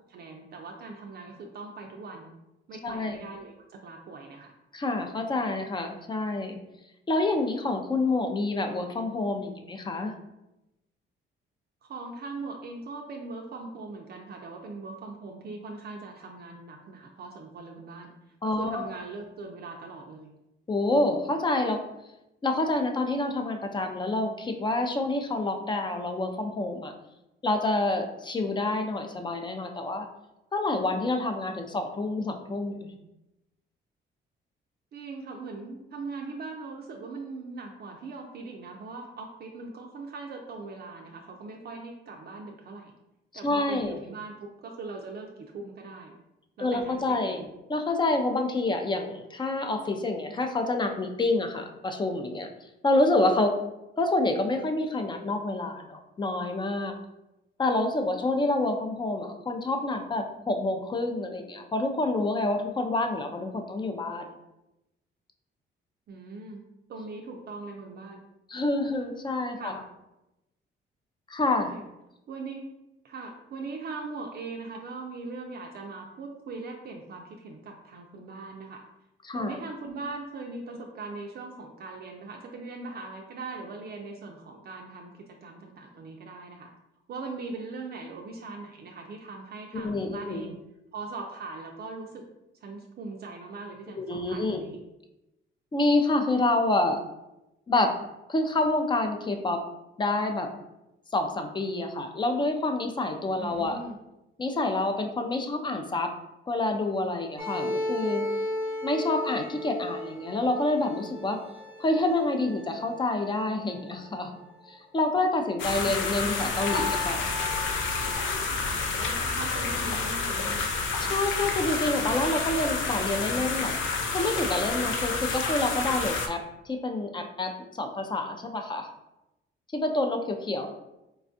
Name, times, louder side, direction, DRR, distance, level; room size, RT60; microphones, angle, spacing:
voice 1, 0.1-2.3 2.7-4.5 11.8-18.1 18.4-20.3 34.9-42.9 43.3-46.2 46.6-47.5 66.1-66.6 66.9-68.2 69.6-69.8 71.4-71.8 72.3-72.7 73.0-78.8 79.3-86.7 87.1-90.6 90.9-92.3 92.6-94.8 103.4-104.0 115.8-115.9 118.7-120.7, right 3 dB, 50° right, 1 dB, 0.4 m, -40 dB
voice 2, 2.8-3.2 4.7-6.6 7.1-10.1 18.4-18.9 20.7-21.8 22.4-26.9 27.4-30.1 30.5-33.0 43.4-44.0 46.6-47.4 47.7-52.5 52.8-53.5 54.0-56.9 57.6-64.3 68.5-69.8 71.3-71.7 79.2-79.6 89.7-90.5 93.9-94.6 95.7-97.0 97.7-97.9 98.3-99.6 100.0-100.5 101.1-103.8 104.4-106.1 106.5-108.3 108.8-111.4 111.8-114.3 114.7-117.3 121.0-123.7 124.1-128.9 129.7-130.7, left 2 dB, 25° left, 5 dB, 0.4 m, -28 dB
sound 1, 107.4-114.7 115.0-115.1 115.3-115.4 115.8-118.1, left 2 dB, 10° right, 0.7 m, -35 dB
sound 2, 115.6-126.3, left 4 dB, 75° left, 0.5 m, -29 dB
4.1 x 2.3 x 2.6 m, 0.92 s
cardioid pair, 90°, 20 cm